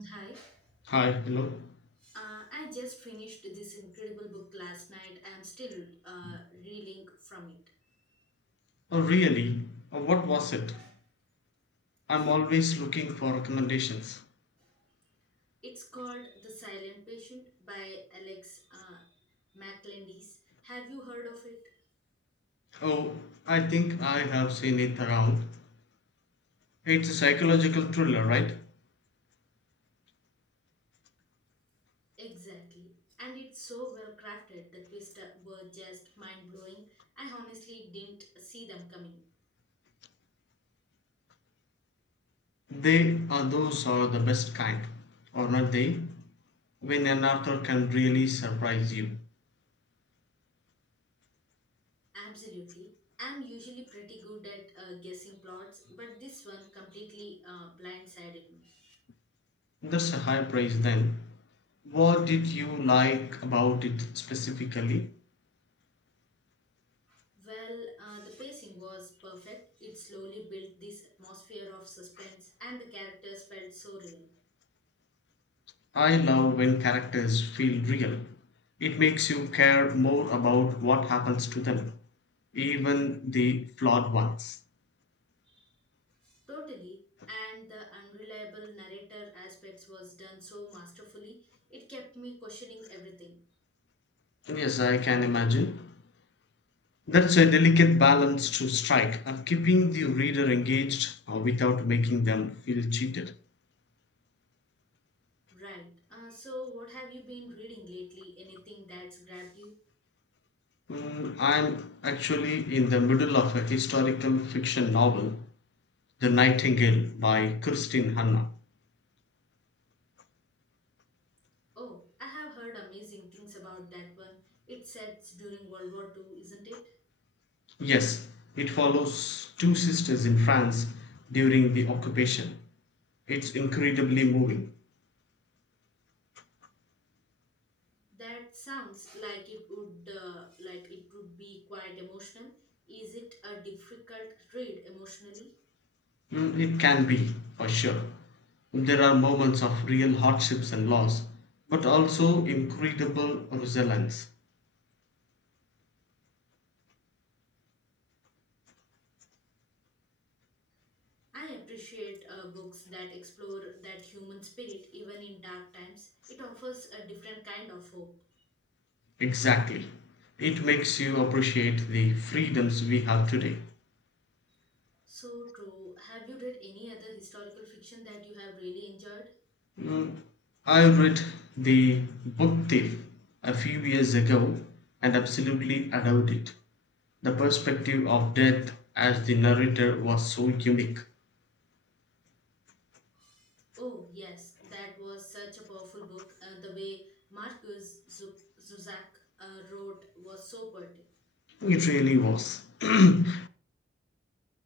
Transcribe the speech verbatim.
Hi. Hi, hello. Uh, I just finished this incredible book last night. I'm still uh, reeling from it. Oh, really? Uh, what was it? I'm always looking for recommendations. It's called The Silent Patient by Alex uh, McLendis. Have you heard of it? Oh, I think I have seen it around. It's a psychological thriller, right? Exactly. And it's so well crafted. The twists were just mind blowing. I honestly didn't see them coming. They are those are the best kind, or not they? When an author can really surprise you. Absolutely. I'm usually pretty good at uh, guessing plots, but this one completely uh, blindsided me. That's a high praise then. What did you like about it specifically? Well, uh, the pacing was perfect. It slowly built this atmosphere of suspense, and the characters felt so real. I love when characters feel real. It makes you care more about what happens to them, even the flawed ones. Totally, and the unreliable narrator aspects was done so masterfully, it kept me questioning everything. Yes, I can imagine. That's a delicate balance to strike, and keeping the reader engaged uh, without making them feel cheated. Right. Uh, so, what have you been reading lately? Anything that's grabbed you? Mm, I'm actually in the middle of a historical fiction novel, The Nightingale by Christine Hanna. Oh, I have heard amazing things about that one. It sets during World War Two, isn't it? Yes, it follows two sisters in France during the occupation. It's incredibly moving. That sounds like it would uh, like it would be quite emotional. Is it a difficult read emotionally? Mm, it can be, for sure. There are moments of real hardships and loss, but also incredible resilience. I appreciate uh, books that explore that human spirit even in dark times. It offers a different kind of hope. Exactly. It makes you appreciate the freedoms we have today. So true. Have you read any other historical fiction that you have really enjoyed? Mm, I read The Book Thief a few years ago and absolutely adored it. The perspective of death as the narrator was so unique. Oh, yes, that was such a powerful book. Uh, the way Marcus Zu- Zuzak uh, wrote was so poetic. It really was.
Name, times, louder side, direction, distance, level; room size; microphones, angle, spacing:
voice 1, 0.0-0.7 2.0-7.6 8.1-8.2 10.7-11.0 12.2-12.3 14.6-14.7 15.6-19.2 19.5-20.4 20.6-21.6 32.2-39.2 52.1-52.9 53.2-59.0 67.1-74.3 85.5-85.7 86.2-87.0 87.3-93.4 105.5-109.8 121.8-124.4 124.7-126.9 138.1-142.5 142.9-145.5 161.3-168.2 175.1-179.3 193.2-193.5 193.8-199.1 199.4-201.1, equal, 5° left, 5.5 m, -46 dB
voice 2, 0.9-1.7 8.9-10.8 12.1-14.2 22.7-25.5 26.9-28.6 42.7-45.0 45.3-46.2 46.8-49.2 59.8-61.2 61.9-65.1 75.9-78.3 78.8-81.9 82.5-84.6 94.5-95.9 97.1-103.3 110.9-115.5 116.2-118.5 127.8-132.6 133.3-134.7 146.3-148.2 148.7-151.3 151.7-154.3 169.2-170.0 170.4-173.7 179.8-180.2 180.7-183.1 183.4-184.7 185.0-186.5 187.2-191.0 201.6-203.5, left 4 dB, 65° left, 0.5 m, -26 dB
15.0 x 6.6 x 3.9 m
head